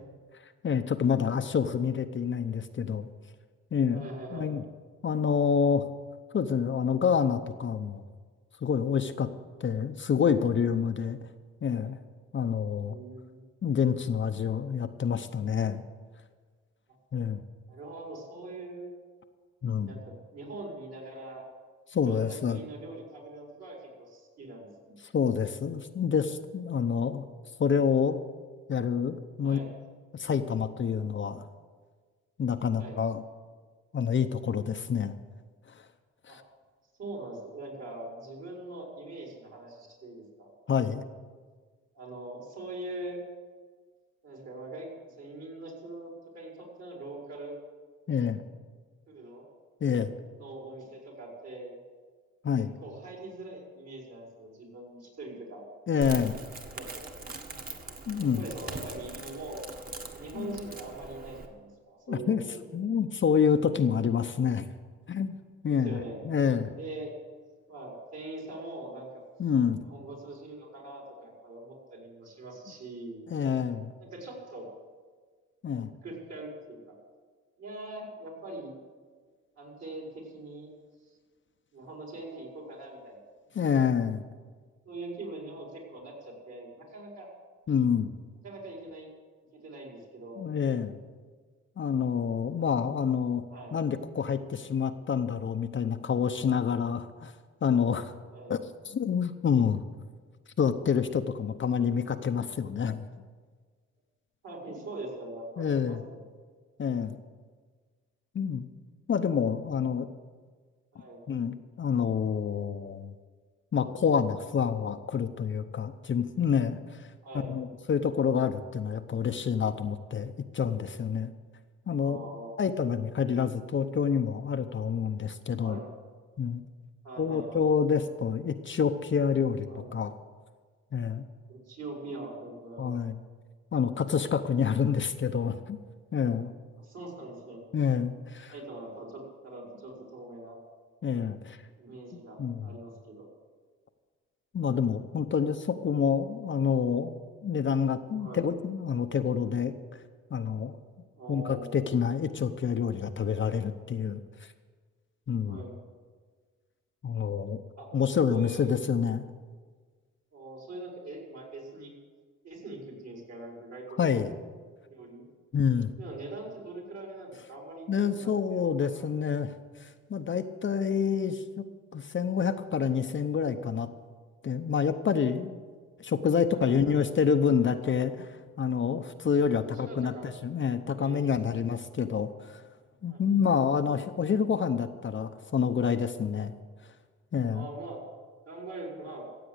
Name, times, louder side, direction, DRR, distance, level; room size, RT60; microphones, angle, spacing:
voice 1, 0.6-3.1 3.7-4.6 5.0-5.9 6.3-8.0 8.6-9.3 9.6-11.2 11.6-12.0 12.3-12.9 13.6-15.8 17.1-17.4 19.6-20.0 21.9-22.6 25.1-27.2 27.6-28.2 28.7-29.6 30.1-31.4 32.4-33.2 33.9-35.1 40.7-41.0 48.1-48.4 49.8-50.1 52.4-52.7 55.9-56.4 58.1-58.4 60.3-60.5 62.1-62.4 62.7-64.7 65.1-65.4 65.6-66.7 69.4-69.8 73.3-73.9 75.6-75.9 83.6-84.2 87.7-88.1 90.4-91.0 91.8-93.4 93.7-97.3 97.6-98.1 98.5-98.6 98.9-99.8 100.6-103.0 105.6-106.0 106.8-107.2 108.3-108.7 109.1-110.1 111.3-113.1 113.7-116.8 117.5-121.3 121.9-122.2 122.6-125.8 126.4-126.6 127.2-129.7 129.9-130.1 130.9-131.2 132.8-133.2 133.7-135.8 136.1-136.5 137.7-138.5 141.0-141.6 142.1-142.7 144.5-149.8 150.3-150.8 151.3-154.2 155.3-155.6 157.0-157.6 157.9-159.2 164.0-164.3 165.5-165.9 167.9-169.5 169.8-171.6 171.9-173.9 174.4-175.6 176.0-182.6 183.0-186.5 187.3-187.7, left 7 dB, 40° left, 8 dB, 0.8 m, -28 dB
voice 2, 3.9-4.5 12.7-13.4 17.7-18.9 19.8-21.5 22.0-24.9 29.4-29.7 32.8-33.0 36.3-36.4 37.0-40.5 41.9-43.2 44.2-47.6 49.1-49.4 50.4-51.8 52.8-55.7 56.7-57.2 58.2-59.6 60.1-62.5 65.7-66.3 66.8-67.1 67.7-69.1 69.8-73.2 74.0-74.8 76.0-77.0 77.6-78.8 79.6-80.7 81.7-83.2 83.6-83.7 84.8-87.3 88.4-89.1 89.5-90.4 93.5-93.8 98.3-98.5 104.4-106.2 110.9-111.2 117.2-117.5 121.9-122.6 125.6-125.9 127.0-127.7 129.6-129.8 131.5-133.0 136.8-137.7 138.5-140.6 141.8-143.3 148.2-148.5 151.1-151.7 155.5-155.7 157.8-157.9 158.3-158.8 160.3-161.9 162.4-164.2 164.9-165.3 166.0-169.2 176.5-177.0 179.7-180.3 181.0-181.5 183.1-183.4 187.5-188.0 188.5-189.2, right 2 dB, 55° right, -1 dB, 5.0 m, -42 dB
Crackle, 56.0-61.5, right 2 dB, 30° right, 1.7 m, -42 dB
15.0 x 7.8 x 8.0 m, 1.5 s
cardioid pair, 90°, 30 cm